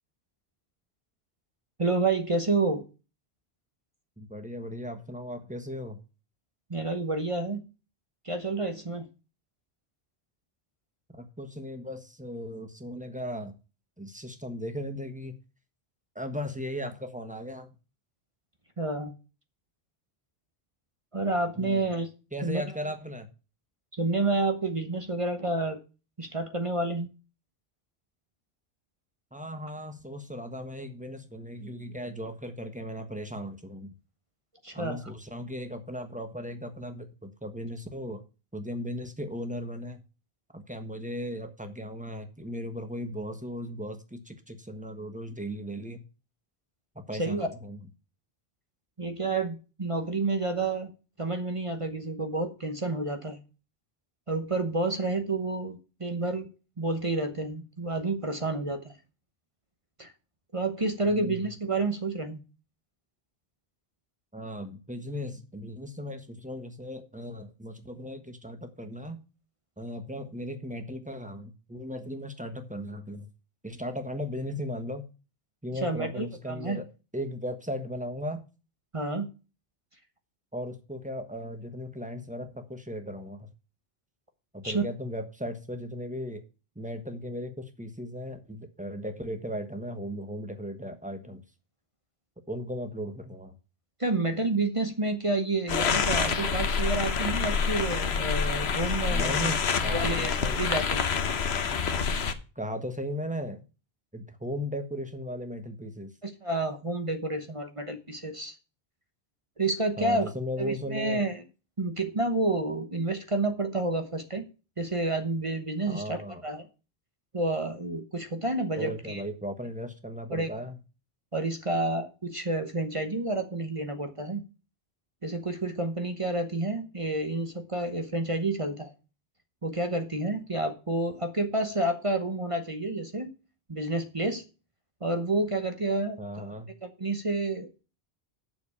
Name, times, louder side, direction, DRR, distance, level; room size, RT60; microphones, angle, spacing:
voice 1, 1.8-2.8 6.7-7.6 8.2-9.1 18.8-19.1 21.1-22.1 22.4-22.6 23.9-25.8 26.2-27.1 34.6-35.0 47.2-47.5 49.0-50.9 51.2-53.4 54.3-56.5 56.8-59.0 60.0-60.1 60.5-62.4 75.8-76.8 78.9-79.3 84.6-84.9 94.0-99.3 99.9-101.1 106.2-108.5 109.6-110.3 110.6-111.4 111.8-114.4 114.8-116.7 117.3-119.2 120.3-120.6 121.3-124.4 125.2-128.9 129.6-133.3 133.7-134.4 135.0-136.2 136.8-137.8, right 2 dB, 30° right, 7 dB, 1.1 m, -29 dB
voice 2, 4.2-6.0 11.2-13.5 14.0-15.3 16.1-17.7 21.5-21.9 22.3-23.3 29.3-33.9 34.7-38.2 38.5-40.0 40.5-46.0 46.9-47.8 61.1-61.4 64.3-69.2 69.8-73.3 73.6-75.1 75.6-76.9 77.1-78.4 80.5-83.5 84.5-86.4 86.7-91.4 92.5-93.5 99.1-100.6 102.5-103.6 104.1-106.1 110.0-111.3 115.8-116.4 118.7-120.8 136.2-136.7, equal, 5° right, 7 dB, 1.4 m, -37 dB
sound 1, 95.7-102.3, left 6 dB, 80° left, 1.2 m, -27 dB
7.8 x 7.0 x 7.0 m, 0.32 s
omnidirectional pair, 1.1 m